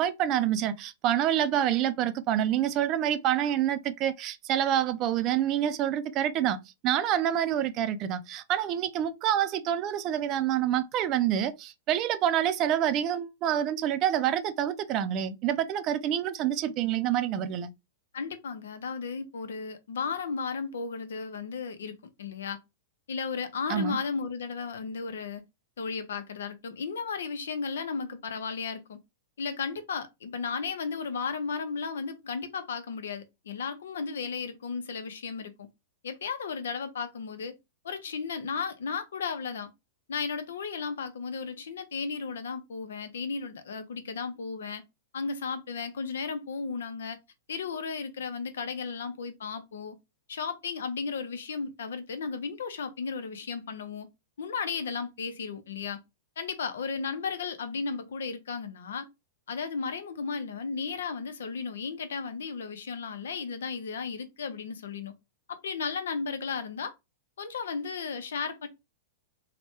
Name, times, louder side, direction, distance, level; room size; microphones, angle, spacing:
voice 1, 0.0-6.6 6.8-17.7 23.7-24.0, right 10 dB, 35° right, 0.4 m, -27 dB
voice 2, 18.1-22.6 23.1-25.4 25.8-29.0 29.4-35.7 36.0-37.5 37.8-39.7 40.1-44.8 45.1-47.2 47.5-49.9 50.3-54.1 54.4-56.0 56.4-59.1 59.5-65.1 65.5-66.9 67.4-68.7, left 5 dB, 85° left, 0.6 m, -34 dB
3.2 x 2.1 x 2.8 m
hypercardioid pair, 130°, 0 cm